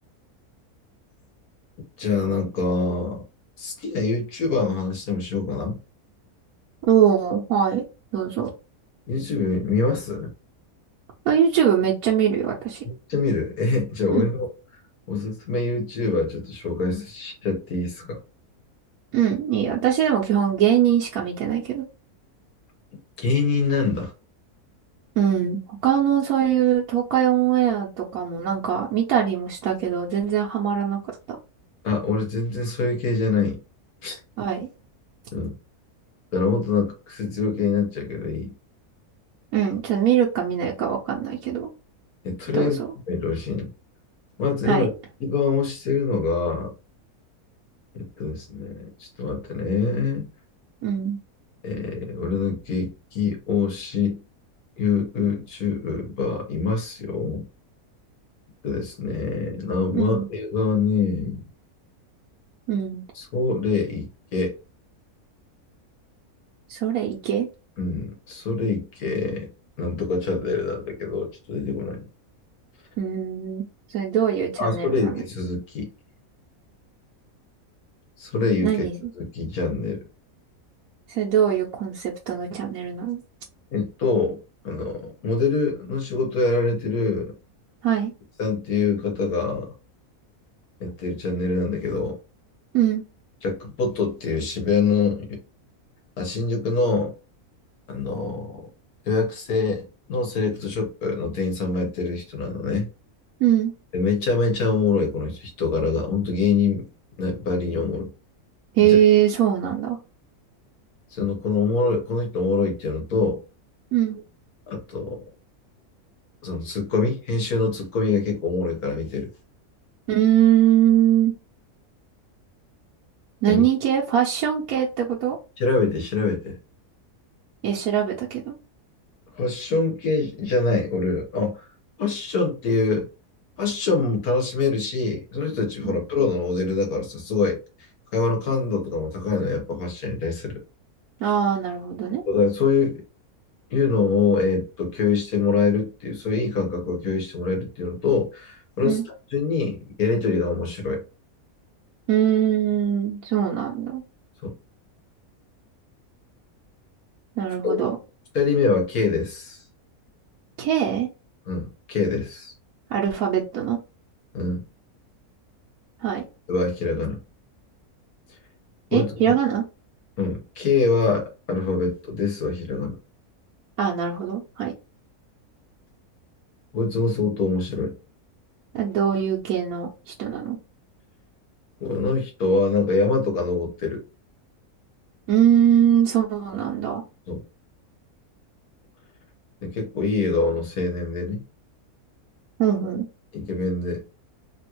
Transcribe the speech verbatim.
じゃあなんか、好きな YouTuber の話でもしようかな。おー、はい、どうぞ。YouTube 見ます？めっあ YouTube めっちゃ見るよ、私。ちゃ見る。え、じゃあうん。俺のおすすめ YouTuber ちょっと紹介しちゃっていいですか？うん、いいよ。私でも基本芸人しか見てないけど。芸人なんだ。うん。他のそういう東海オンエアとかもなんか見たりもしたけど、全然ハマらなかった。あ、俺全然そういう系じゃない。はい。うん。だからもっとなんか癖強系になっちゃうけどいい？うん。ちょっと見るか見ないかわかんないけど、え、とりあえずどうぞ。見てほしいの。まず今はい。一番推してるのが、えっとですね、ちょっと待ってね。うん。えー俺の激推し YouTuber いますよ。えっとですね、名うん。前がね、うん。それいけ、それいけ。うん、それいけ、なんとかチャンネルなんだけど、ちょっと出てこない。うーん。それどういうチャあ、ンネそれいけルなの？続き。それゆけ何続きチャンネル。それどういうコンセプトのチャンネルなの？えっと、あの、モデルの仕事をやられてるはい。さんっていう方がやってるチャンネルなんだけど、うん。ジャックポットっていう渋谷の、あ、新宿の、あの、予約制のセレクトショップの店員さんもやってる人なのね。うん。でめちゃめちゃおもろい、この人、人柄が。本当芸人ばりにおもろい。じゃ、へえ、そうなんだ。その、このおもろい、この人おもろいっていうのと、うん。あと、そのツッコミ、編集のツッコミが結構おもろいから見てる。うーん。え、み何系？ファッション系ってこと？調べて調べて。え、調べたけど。ファッション系じゃない、俺。あ、ファッションっていう、ファッションも楽しめるし、その人たち、ほら、プロのモデルだからさ、すごい、会話の感度とかも高いのは、やっぱファッションに対する。ああ、なるほどね。だからそういういうのを、えーっと、共有してもらえるっていう、そういういい感覚を共有してもらえるっていうのと、プラうん。ス単純にやりとりが面白い。うーん、そうなんだ。そう。なるほど。二人目は K です。K？ うん、K です。アルファベットの。うん。はい。はひらがな。これえ、ひらがな？うん。K はアルファベット、ですはひらがな。あ、なるほど。はい。こいつも相当面白い。あどういう系の人なの？この人はなんか山とか登ってる。うーん、そうなんだ。そうで結構いい笑顔の青年でね、うんうん。イケメンで。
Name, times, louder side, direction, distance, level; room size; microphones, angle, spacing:
voice 1, 2.0-3.2 3.6-5.8 9.1-10.3 12.8-14.5 15.1-18.2 23.2-24.1 31.8-33.6 34.0-34.2 35.3-35.5 36.3-38.5 42.2-42.8 43.1-43.7 44.4-44.9 45.2-46.7 47.9-50.3 51.6-54.2 54.8-57.5 58.6-61.4 63.2-64.5 67.8-69.5 69.8-72.0 74.6-75.9 78.2-78.7 79.1-80.0 83.7-84.4 84.6-87.3 88.4-89.7 90.8-92.2 93.4-95.4 96.2-97.1 97.9-98.5 99.1-102.9 103.9-106.9 107.2-108.1 108.9-109.0 111.1-113.4 114.7-115.2 116.4-119.3 123.5-123.6 125.6-126.6 129.4-131.7 132.0-133.1 133.6-137.6 138.1-140.5 142.3-142.9 143.7-149.0 149.3-151.0 154.4-154.5 157.6-157.8 158.3-159.6 161.5-162.5 164.3-164.6 166.5-167.2 168.9-169.3 170.2-173.0 176.7-178.0 181.8-184.0 187.3-187.4 189.6-191.4 193.3-194.0, left 4 dB, 80° left, 1.6 m, -24 dB
voice 2, 6.9-7.8 8.1-8.5 11.3-12.8 14.1-14.3 19.1-21.9 25.2-31.0 31.3-31.4 34.4-34.7 39.5-41.7 42.5-42.9 44.6-44.9 50.8-51.2 59.9-60.3 62.7-63.0 66.7-67.5 73.0-73.6 73.9-75.2 78.6-79.0 81.1-83.2 87.8-88.1 92.7-93.0 103.4-103.7 108.7-110.0 113.9-114.2 120.1-121.3 123.4-125.4 127.6-128.6 135.8-135.9 141.2-142.2 148.8-149.0 152.1-154.0 157.4-158.0 160.6-161.1 162.9-163.8 166.0-166.2 168.9-169.6 173.8-174.7 178.7-180.6 185.3-187.0 192.6-193.1, right 10 dB, 75° right, 1.1 m, -22 dB
3.4 x 2.4 x 2.9 m
omnidirectional pair, 1.6 m